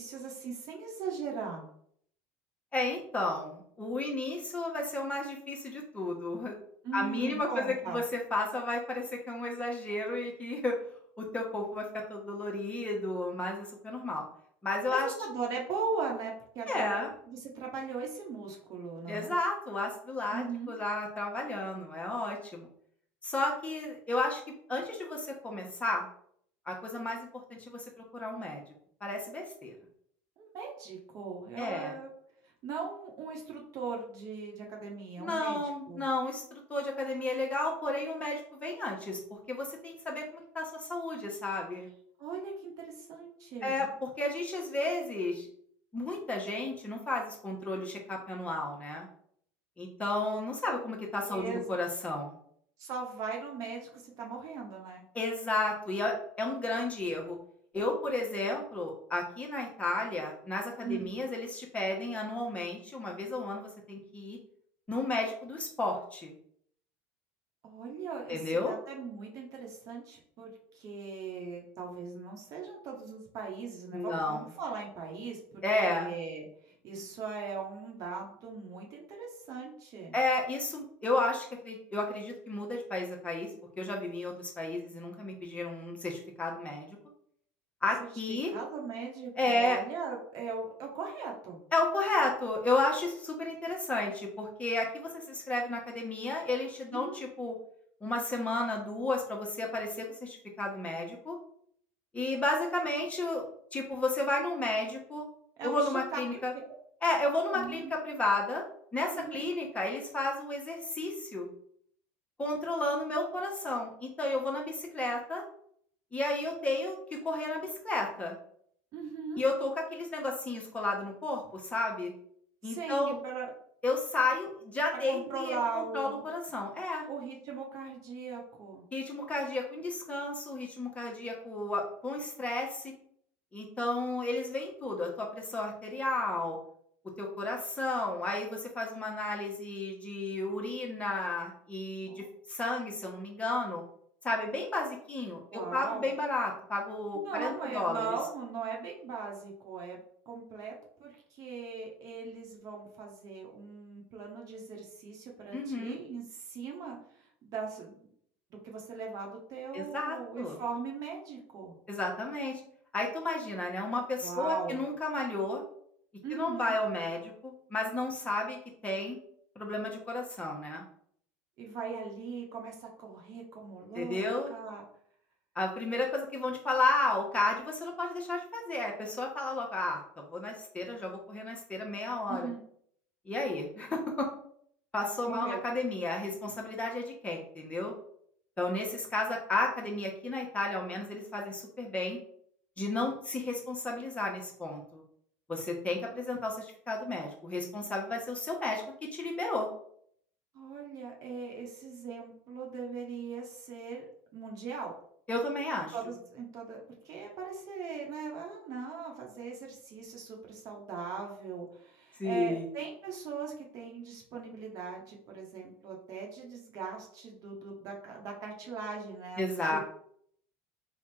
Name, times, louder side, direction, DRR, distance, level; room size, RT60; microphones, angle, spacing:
voice 1, 0.0-1.7 6.8-8.0 14.9-19.3 20.3-20.7 30.5-32.1 32.6-35.6 35.9-36.0 42.2-43.9 50.6-50.7 51.3-51.8 52.8-55.1 60.8-61.2 67.6-75.6 75.9-80.1 88.0-88.1 88.5-91.6 96.9-97.2 105.6-106.6 107.5-107.9 109.1-109.4 118.9-119.4 122.6-123.5 125.1-126.3 127.1-128.8 142.1-142.2 145.5-146.1 147.1-150.7 151.0-158.0 158.5-161.8 164.2-164.8 166.2-166.8 171.6-174.9 182.3-182.6 185.3-185.6 200.5-204.9 205.9-219.8, right 5 dB, 55° right, 0 dB, 1.1 m, -39 dB
voice 2, 2.7-6.6 6.9-10.8 11.2-14.2 14.6-15.1 16.7-17.1 19.1-22.7 23.2-24.4 24.7-26.1 26.7-27.8 28.1-28.6 29.0-29.7 31.6-31.9 35.2-41.9 43.6-45.5 45.9-49.1 49.8-52.4 55.1-57.4 57.7-64.4 64.9-66.3 68.3-68.8 73.9-74.4 75.6-76.1 80.1-83.5 83.8-87.0 87.8-88.5 89.4-89.8 91.7-97.5 98.0-101.4 102.1-103.4 103.7-105.3 105.6-106.5 107.0-108.6 108.9-111.5 112.4-115.4 116.1-117.0 117.2-118.4 119.4-122.1 122.6-123.1 123.8-127.1 128.9-132.8 133.5-136.6 137.2-142.2 142.5-143.8 144.2-148.1 155.5-156.0 159.7-160.6 161.9-162.6 162.9-165.6 166.3-168.6 168.8-169.2 169.6-170.9 173.9-174.5 175.5-182.5 183.3-184.3 184.9-187.9 188.6-192.2 192.8-195.0 195.5-198.8 199.1-199.7 205.3-205.9 212.2-212.7 219.4-219.8, left 2 dB, 20° left, 0 dB, 1.1 m, -33 dB
3.5 x 2.4 x 4.3 m, 0.65 s
hypercardioid pair, 80°, 7 cm